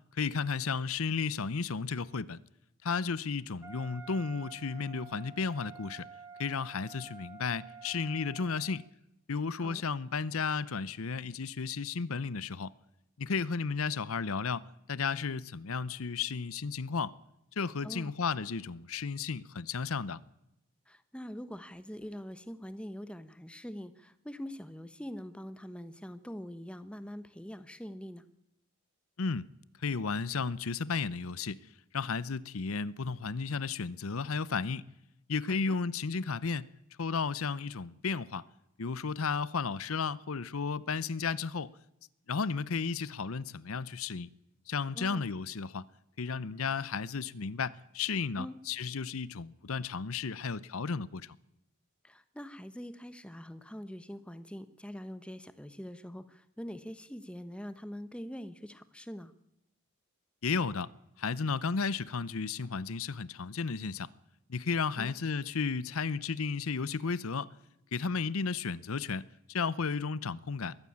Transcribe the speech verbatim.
可以看看像《适应力小英雄》这个绘本，它就是一种用动物去面对环境变化的故事，可以让孩子去明白适应力的重要性。比如说像搬家、转学以及学习新本领的时候，你可以和你们家小孩聊聊，大家是怎么样去适应新情况，这和进哦，化的这种适应性很相像的。那如果孩子遇到了新环境有点儿难适应，为什么小游戏能帮他们像动物一样慢慢培养适应力呢？嗯，可以玩像角色扮演的游戏，让孩子体验不同环境下的选择还有反应。也可以好的，用情景卡片抽到像一种变化，比如说他换老师了，或者说搬新家之后，然后你们可以一起讨论怎么样去适应。像这样的哦，游戏的话，可以让你们家孩子去明白，适应呢嗯，其实就是一种不断尝试还有调整的过程。那孩子一开始啊很抗拒新环境，家长用这些小游戏的时候，有哪些细节能让他们更愿意去尝试呢？也有的孩子呢，刚开始抗拒新环境是很常见的现象。你可以让孩哦，子去参与制定一些游戏规则，给他们一定的选择权，这样会有一种掌控感。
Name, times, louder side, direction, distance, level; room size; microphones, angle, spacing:
voice 1, 0.1-2.4 2.8-6.1 6.4-8.8 9.3-12.7 13.2-17.1 17.6-20.2 29.2-29.5 29.8-31.7 31.9-34.9 35.3-36.7 37.0-38.4 38.8-41.7 42.3-44.3 44.7-45.9 46.2-51.4 60.4-60.9 61.2-64.1 64.5-67.5 67.9-70.8, left 5 dB, 80° left, 0.7 m, -33 dB
Wind instrument woodwind instrument, 3.6-8.9, right 5 dB, 15° right, 2.1 m, -50 dB
voice 2, 20.9-28.2 35.5-35.8 44.9-45.2 48.4-48.6 52.0-59.3 65.0-65.1, equal, 5° left, 1.0 m, -44 dB
22.0 x 15.5 x 8.7 m
head